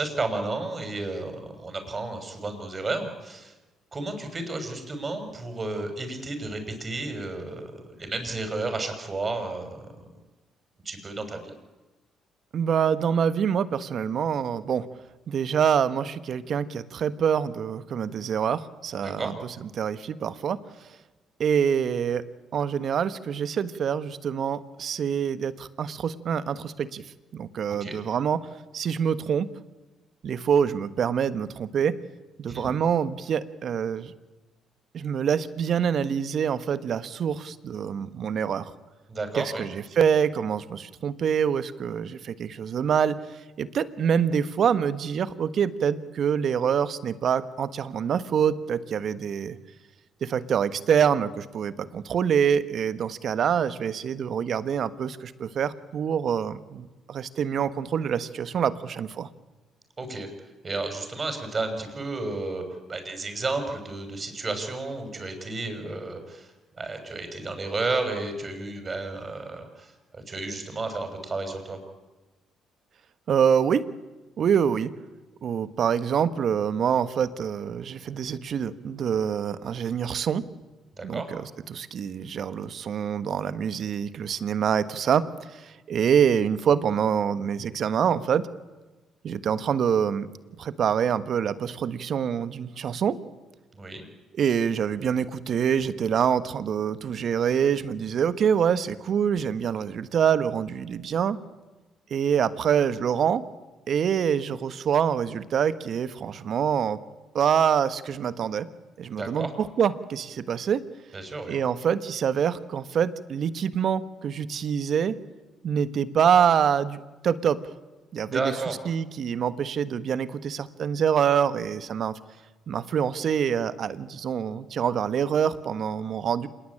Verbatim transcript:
permanent et heu, on apprend souvent de nos erreurs. Comment tu fais toi justement pour, heu, éviter de répéter, heu, les mêmes erreurs à chaque fois, heu, un petit peu dans ta vie? Bah, dans ma vie, moi, personnellement, bon, déjà, moi, je suis quelqu'un qui a très peur de commettre des erreurs. Ça, un D'accord. peu, ça me terrifie parfois. Et en général, ce que j'essaie de faire, justement, c'est d'être instros in introspectif. Donc, heu, de OK. vraiment, si je me trompe, les fois où je me permets de me tromper, de Mmh mh. vraiment bien, heu, je je me laisse bien analyser, en fait, la source de mon erreur. D'accord, Qu'est-ce que oui. j'ai fait? Comment je me suis trompé? Où est-ce que j'ai fait quelque chose de mal? Et peut-être même des fois me dire: «OK, peut-être que l'erreur, ce n'est pas entièrement de ma faute, peut-être qu'il y avait des des facteurs externes que je pouvais pas contrôler» et dans ce cas-là, je vais essayer de regarder un peu ce que je peux faire pour, heu, rester mieux en contrôle de la situation la prochaine fois. OK, et alors justement, est-ce que tu as un petit peu, heu, bah, des exemples de de situations où tu as été, heu, bah, tu as été dans l'erreur et tu as eu, ben, heu, tu as eu justement à faire un peu de travail sur toi? Heu, oui. Oui, oui, oui. Ou par exemple, heu, moi, en fait, heu, j'ai fait des études d'ingénieur son. Donc, D'accord. heu, c'est tout ce qui gère le son dans la musique, le cinéma et tout ça. Et une fois pendant mes examens, en fait, j'étais en train de, mmh, préparer un peu la post-production d'une chanson Oui. et j'avais bien écouté, j'étais là en train de tout gérer. Je me disais: «OK, ouais, c'est cool, j'aime bien le résultat, le rendu, il est bien». Et après, je le rends et je reçois un résultat qui est franchement pas ce que je m'attendais et je me demande D'accord. pourquoi? Qu'est-ce qui s'est passé? Bien sûr, oui. Et en fait, il s'avère qu'en fait, l'équipement que j'utilisais n'était pas du top, top. Il y avait des D'accord. soucis qui m'empêchaient de bien écouter certaines erreurs et ça m'a inf m'influençait, heu, à disons, tirant vers l'erreur pendant mon rendu.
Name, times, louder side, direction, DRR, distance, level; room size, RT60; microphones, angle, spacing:
voice 1, 0.0-3.5 3.9-10.1 10.9-11.5 19.0-19.3 27.8-28.0 32.5-32.7 39.1-39.7 60.0-60.3 60.6-71.8 80.9-81.3 93.7-94.0 109.1-109.5 111.1-111.6 118.3-118.7, right 3 dB, 35° right, 7 dB, 6.9 m, -32 dB
voice 2, 12.5-14.9 15.3-20.6 21.4-22.2 22.5-27.0 27.3-28.4 28.7-29.5 30.2-31.9 32.4-34.1 34.9-38.7 39.3-43.2 43.6-49.6 50.2-59.3 73.3-73.8 74.4-74.9 75.4-80.4 81.0-88.5 89.2-90.3 90.6-93.2 94.4-101.4 102.1-103.4 103.9-107.0 107.3-108.7 109.0-110.8 111.5-115.2 115.6-117.6 118.1-118.5 118.8-122.2 122.7-126.5, right 8 dB, 60° right, 13 dB, 1.4 m, -25 dB
27.0 x 20.5 x 8.8 m, 1.2 s
hypercardioid pair, 55°, 0 cm